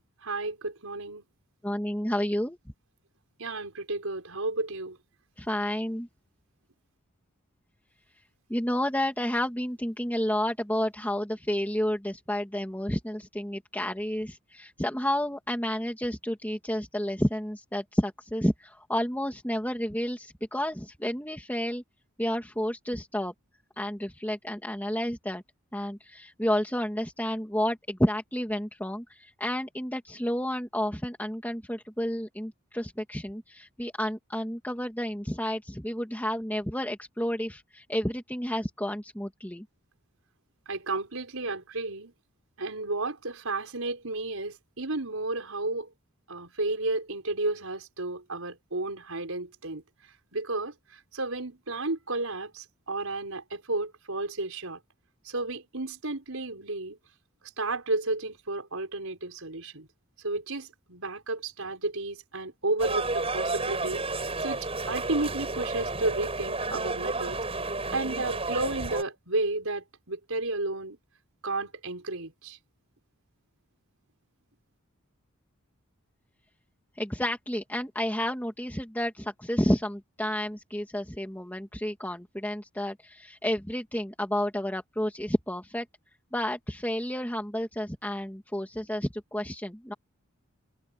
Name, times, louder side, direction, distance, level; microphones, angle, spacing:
voice 1, 0.2-1.2 3.4-5.0 40.7-42.1 42.6-45.9 46.3-49.8 50.3-50.7 51.1-54.8 55.2-57.0 57.6-59.9 60.2-67.4 67.9-71.0 71.4-72.6, right 2 dB, 85° right, 4.9 m, -32 dB
voice 2, 1.6-2.6 5.4-6.1 8.5-21.8 22.2-23.3 23.8-25.4 25.7-39.7 77.0-85.8 86.3-89.9, equal, 10° left, 2.6 m, -30 dB
sound 1, 62.8-69.0, right 3 dB, 30° right, 6.9 m, -31 dB
head